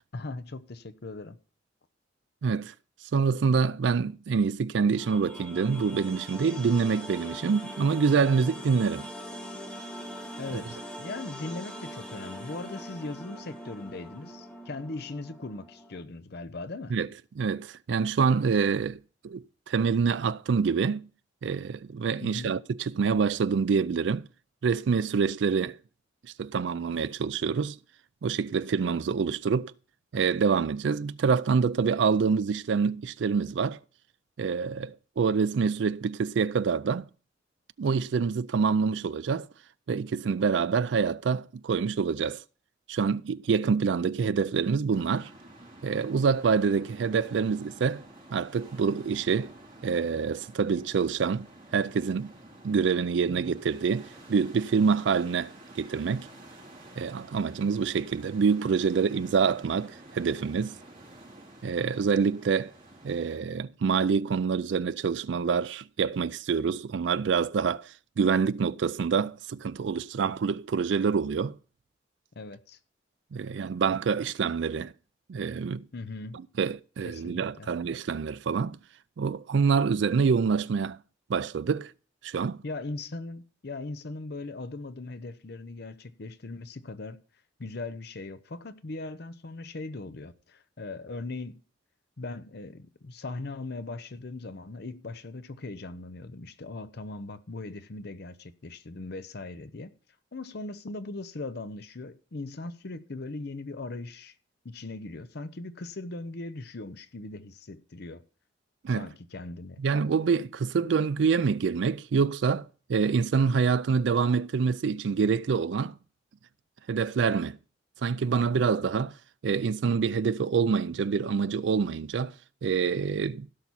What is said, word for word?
Çok teşekkür ederim. Evet. Sonrasında ben en iyisi kendi işime bakayım dedim. Bu benim işim değil, dinlemek benim işim. Ama güzel müzik dinlerim. Evet. Yani dinlemek de çok önemli. Bu arada siz yazılım sektöründeydiniz. Kendi işinizi kurmak istiyordunuz galiba, değil mi? Evet, evet. Yani şu an e, temelini attım gibi e, ve Hı hı. inşaatı çıkmaya başladım diyebilirim. Resmi süreçleri işte tamamlamaya çalışıyoruz. O şekilde firmamızı oluşturup e, devam edeceğiz. Bir taraftan da tabii aldığımız işlem, işlerimiz var. E, o resmi süreç bitesiye kadar da o işlerimizi tamamlamış olacağız ve ikisini beraber hayata koymuş olacağız. Şu an yakın plandaki hedeflerimiz bunlar. Ee, uzak vadedeki hedeflerimiz ise artık bu işi e, stabil çalışan, herkesin görevini yerine getirdiği büyük bir firma haline getirmek. E, amacımız bu şekilde. Büyük projelere imza atmak hedefimiz. Ee, özellikle e, mali konular üzerine çalışmalar yapmak istiyoruz. Onlar biraz daha güvenlik noktasında sıkıntı oluşturan pro- projeler oluyor. Evet. Ee, yani banka işlemleri, e, Hı hı. banka e, veri Kesinlikle. aktarma işlemleri falan. O, onlar üzerine yoğunlaşmaya başladık şu an. Ya insanın ya insanın böyle adım adım hedeflerini gerçekleştirmesi kadar güzel bir şey yok. Fakat bir yerden sonra şey de oluyor. Ee, örneğin ben e, sahne almaya başladığım zamanlar ilk başlarda çok heyecanlanıyordum. İşte aa tamam bak bu hedefimi de gerçekleştirdim vesaire diye. Ama sonrasında bu da sıradanlaşıyor. İnsan sürekli böyle yeni bir arayış içine giriyor. Sanki bir kısır döngüye düşüyormuş gibi de hissettiriyor Evet. sanki kendini. Yani o bir kısır döngüye mi girmek yoksa e, insanın hayatını devam ettirmesi için gerekli olan hedefler mi? Sanki bana biraz daha e, insanın bir hedefi olmayınca, bir amacı olmayınca e,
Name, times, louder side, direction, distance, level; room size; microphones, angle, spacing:
voice 1, 0.1-1.4 10.4-16.9 22.2-22.5 72.3-72.8 75.9-76.4 77.0-77.7 82.6-87.2 87.6-91.6 92.2-99.9 100.3-104.3 104.6-108.2 108.9-109.8, left 2 dB, 60° left, 0.7 m, -39 dB
voice 2, 2.4-2.7 3.1-9.1 10.5-10.6 16.9-17.1 17.4-21.0 21.4-24.3 24.6-25.8 26.2-27.8 28.2-29.7 30.1-33.8 34.4-37.1 37.8-39.5 39.9-42.4 42.9-45.3 45.8-48.0 48.3-49.5 49.8-51.5 51.7-52.3 52.6-56.3 57.0-60.8 61.6-62.7 63.0-71.6 73.3-74.9 75.3-75.8 76.6-78.8 79.2-81.0 81.3-81.9 82.2-82.6 108.8-109.1 109.8-116.0 116.9-117.6 118.0-119.1 119.4-122.3 122.6-123.5, right 5 dB, 65° right, 0.4 m, -26 dB
sound 1, 5.0-16.0, equal, 5° left, 1.4 m, -42 dB
sound 2, 44.9-63.4, right 1 dB, 30° right, 4.5 m, -50 dB
16.5 x 6.0 x 4.1 m
head